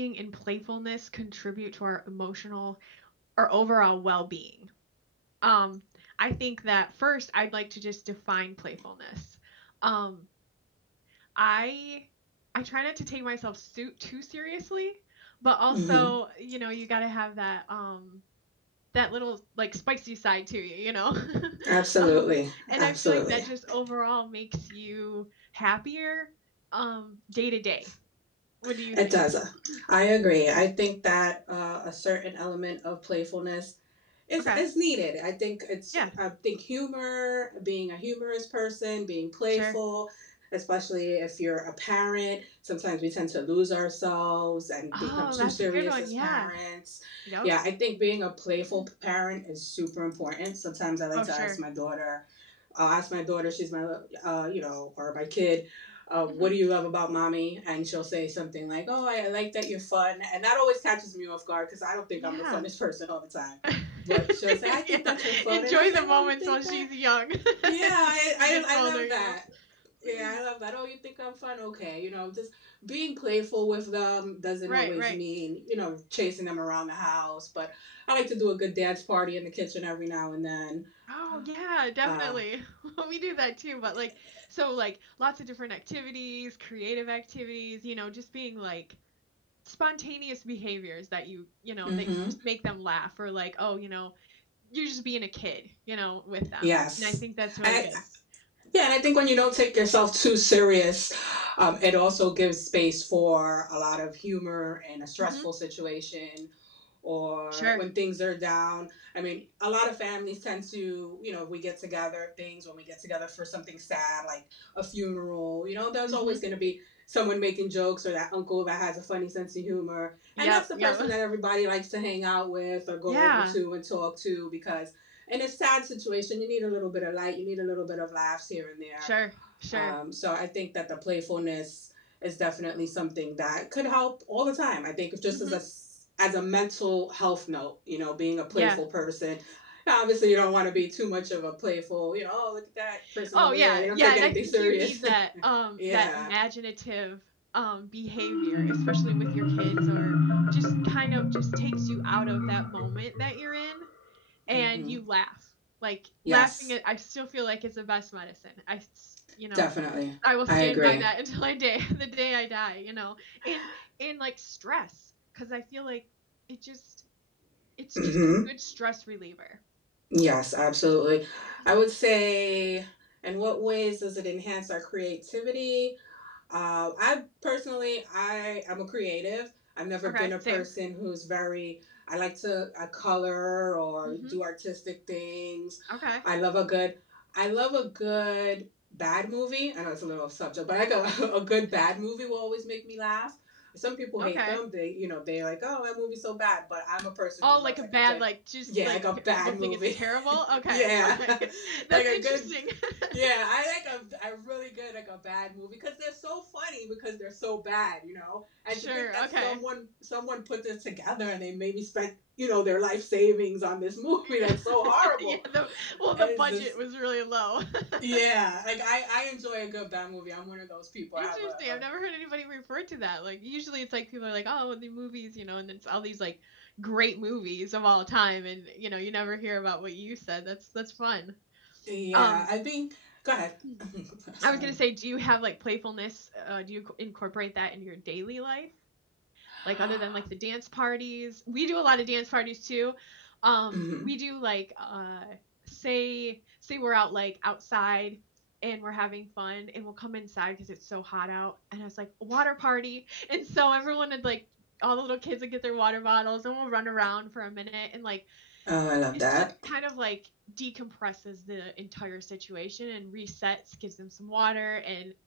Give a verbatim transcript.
and playfulness contribute to our emotional or overall well-being? Um, I think that first I'd like to just define playfulness. Um, I I try not to take myself too, too seriously, but also, mm-hmm. you know, you got to have that um, that little like spicy side to you, you know? Absolutely. um, and Absolutely. I feel like that just overall makes you happier um, day to day. What do you think? It does. I agree. I think that uh, a certain element of playfulness is, okay. is needed. I think it's, yeah. I think humor, being a humorous person, being playful, sure. especially if you're a parent, sometimes we tend to lose ourselves and become oh, too serious as yeah. parents. Yep. Yeah, I think being a playful parent is super important. Sometimes I like oh, to sure. ask my daughter, I'll ask my daughter, she's my, uh, you know, or my kid, Uh, what do you love about mommy? And she'll say something like, oh, I like that you're fun. And that always catches me off guard because I don't think yeah. I'm the funnest person all the time. But she'll say, I think yeah. that you're fun. Enjoy the moments while she's young. Yeah, I, I, I love that. Yeah, I love that. Oh, you think I'm fun? Okay. You know, just being playful with them doesn't right, always right. mean, you know, chasing them around the house. But I like to do a good dance party in the kitchen every now and then. Oh, yeah, definitely. Uh, we do that too. But like, so like lots of different activities, creative activities, you know, just being like spontaneous behaviors that you, you know, mm-hmm. that you just make them laugh or like, oh, you know, you're just being a kid, you know, with them. Yes. And I think that's really I, good. Yeah, and I think when you don't take yourself too serious, um, it also gives space for a lot of humor in a stressful mm-hmm. situation or sure. when things are down. I mean, a lot of families tend to, you know, we get together things when we get together for something sad, like a funeral, you know, there's mm-hmm. always going to be someone making jokes or that uncle that has a funny sense of humor. And yep, that's the person yep. that everybody likes to hang out with or go yeah. over to and talk to because in a sad situation, you need a little bit of light. You need a little bit of laughs here and there. Sure, sure. Um, so I think that the playfulness is definitely something that could help all the time. I think just mm-hmm. as a as a mental health note, you know, being a playful yeah. person. Obviously, you don't want to be too much of a playful, you know, oh, look at that person. Oh, yeah. You don't yeah, take anything serious. You need that, um, yeah. that imaginative um, behavior, especially with your kids, or just kind of just takes you out of that moment that you're in. And mm-hmm. you laugh, like yes. laughing. At, I still feel like it's the best medicine. I, you know, definitely. I will stand I by that until I day, the day I die. You know, and and like stress, because I feel like it just, it's just mm-hmm. a good stress reliever. Yes, absolutely. I would say, in what ways does it enhance our creativity? Uh, I personally, I am a creative. I've never okay, been a same. person who's very. I like to uh, color or mm-hmm. do artistic things. Okay. I love a good, I love a good bad movie. I know it's a little off subject, but I go, a good bad movie will always make me laugh. Some people hate okay. them. They, you know, they like, oh, that movie's so bad. But I'm a person. Oh, like a like bad, a, like just yeah, like, like a bad movie. Think it's terrible. Okay. Yeah. Okay. That's like interesting. Good, yeah, I like a, a really good like a bad movie because they're so funny because they're so bad, you know. And sure. to think that okay. someone someone put this together and they maybe spent you know their life savings on this movie that's so horrible. yeah, the, well, the budget just, was really low. yeah, like I, I enjoy a good bad movie. I'm one of those people. Interesting. A, I've never heard anybody refer to that. Like usually it's like people are like, oh, the movies, you know, and it's all these like great movies of all time, and you know, you never hear about what you said. That's that's fun. Yeah, um, I think. Go ahead. I was gonna say, do you have like playfulness? Uh, do you incorporate that in your daily life? Like other than like the dance parties, we do a lot of dance parties too. Um, mm-hmm. We do like, uh, say, say we're out like outside and we're having fun and we'll come inside because it's so hot out and it's like a water party. And so everyone would like, all the little kids would get their water bottles and we'll run around for a minute and like, oh, I love that. Kind of like decompresses the entire situation and resets, gives them some water and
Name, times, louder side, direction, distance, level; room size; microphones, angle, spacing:
voice 1, 0.0-3.0 3.4-4.7 5.4-5.8 6.2-9.2 9.5-10.3 11.4-12.0 12.5-18.2 18.9-22.3 22.7-25.2 25.5-26.3 26.7-27.8 28.6-29.0 29.7-29.8 34.4-34.6 35.9-36.1 39.5-39.8 44.9-46.5 47.3-47.5 48.7-48.9 51.1-51.6 56.3-56.5 62.2-62.6 63.6-64.2 64.5-67.9 68.4-69.4 70.0-70.4 74.7-75.2 81.1-84.9 85.2-88.8 89.7-92.1 92.4-94.1 94.7-95.6 95.9-96.7 97.0-98.0 99.3-99.4 105.3-105.5 107.5-107.8 116.1-116.4 120.4-121.1 123.1-123.6 129.0-129.3 129.6-129.9 135.3-135.6 138.5-138.8 143.0-147.2 147.5-150.1 150.5-153.9 154.5-155.4 155.8-156.0 156.2-158.8 159.4-159.7 160.2-164.9 165.3-166.0 166.5-166.8 167.9-169.5 180.0-180.6 184.0-184.4 185.9-186.2 194.2-194.6 197.4-199.0 199.4-201.3 201.7-203.2 208.7-209.6 214.4-214.5 215.2-218.2 221.2-231.3 232.1-232.5 233.6-233.7 234.4-238.7 239.6-245.4 245.7-246.3 246.7-248.2 248.6-250.6 250.8-254.4 254.8-258.5 259.4-260.2 260.6-265.1, right 4 dB, 75° right, 0.9 m, -30 dB
voice 2, 15.7-16.1 21.7-22.5 22.8-23.5 28.6-33.7 34.3-40.0 40.5-63.6 64.0-66.8 67.7-69.4 70.0-80.8 81.3-81.4 82.0-82.4 91.8-92.4 96.6-97.1 97.6-97.9 98.7-106.5 107.0-116.7 117.1-120.1 120.4-124.9 125.3-129.1 129.7-131.8 132.2-135.8 136.2-145.1 145.8-146.3 149.6-150.0 154.5-155.0 156.2-156.4 159.5-160.2 160.5-161.0 163.4-163.8 167.9-168.5 170.1-172.9 173.2-179.5 179.8-181.7 182.1-186.9 187.3-188.6 189.0-193.3 193.7-197.7 198.1-198.2 198.7-200.1 200.7-202.5 203.1-208.4 208.6-212.1 212.4-215.3 216.2-216.6 218.0-221.8 231.9-233.5 233.8-234.5 239.5-240.2 243.7-244.1 258.7-259.5, left 2 dB, 45° right, 4.3 m, -29 dB
Marimba xylophone, 148.2-153.7, left 2 dB, 75° left, 0.7 m, -27 dB
8.6 x 3.6 x 3.3 m
head